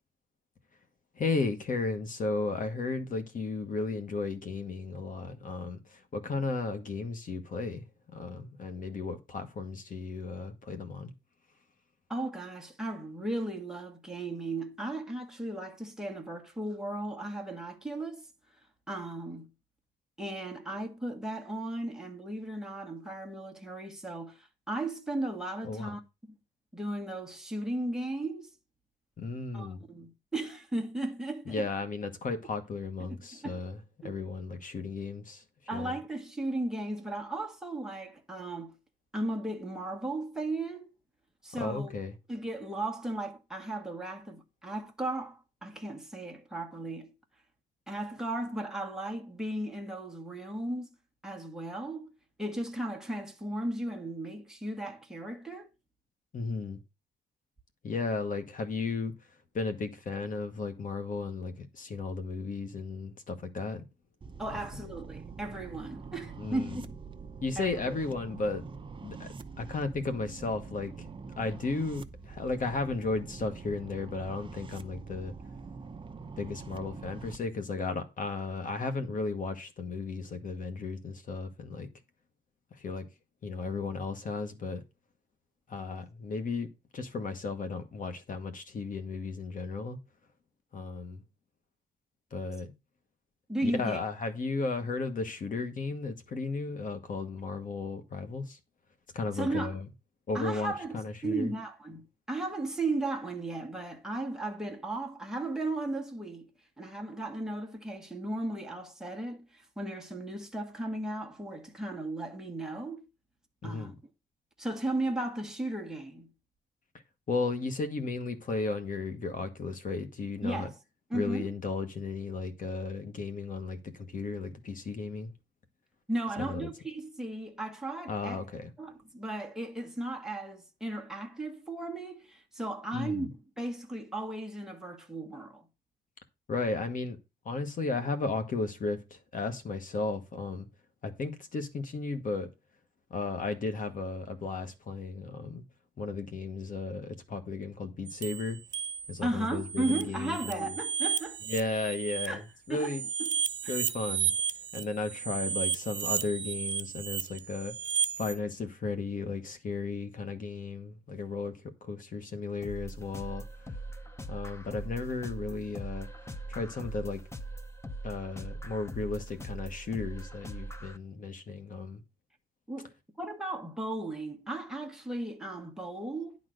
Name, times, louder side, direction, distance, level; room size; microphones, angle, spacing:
voice 1, 1.1-7.8 8.1-11.1 25.6-26.0 29.2-29.9 31.5-35.4 35.7-36.0 41.6-42.2 56.3-56.8 57.8-59.1 59.5-63.8 64.5-64.8 66.4-66.8 67.4-68.6 69.0-71.1 71.4-75.3 76.4-81.9 82.8-83.0 83.4-84.8 85.7-86.7 86.9-90.0 90.7-91.2 92.3-92.7 93.6-98.6 99.1-99.9 100.3-101.5 113.6-114.0 117.3-120.7 121.1-125.3 126.4-126.7 128.1-128.7 132.9-133.3 136.5-137.2 137.4-140.7 141.0-142.5 143.1-145.6 146.0-148.6 149.1-150.8 151.5-152.4 152.7-153.0 153.7-154.3 154.7-163.4 164.3-166.1 166.5-167.2 168.0-172.0, left 3 dB, 45° left, 1.4 m, -34 dB
voice 2, 12.1-18.3 18.9-19.5 20.2-26.0 26.7-28.5 29.5-31.6 33.1-33.6 34.0-34.1 35.7-38.8 39.1-41.0 41.4-41.9 42.3-47.1 47.9-50.9 51.2-52.1 52.4-55.7 64.4-66.9 67.6-68.0 93.5-94.0 99.3-99.8 100.3-102.0 102.3-106.5 106.8-113.1 113.6-113.9 114.6-116.3 120.4-120.7 121.1-121.5 126.1-128.4 128.8-133.3 133.6-135.7 149.2-151.4 152.2-152.4 152.7-153.3 153.6-153.8 172.7-176.4, right 2 dB, 5° right, 1.7 m, -36 dB
sound 1, 64.2-77.4, right 5 dB, 25° right, 0.7 m, -45 dB
sound 2, 148.1-149.2 149.5-152.3 152.8-158.3, right 8 dB, 70° right, 1.3 m, -33 dB
sound 3, 162.6-171.0, right 1 dB, 15° left, 0.8 m, -41 dB
10.5 x 4.2 x 6.5 m
wide cardioid pair, 145°, 19 cm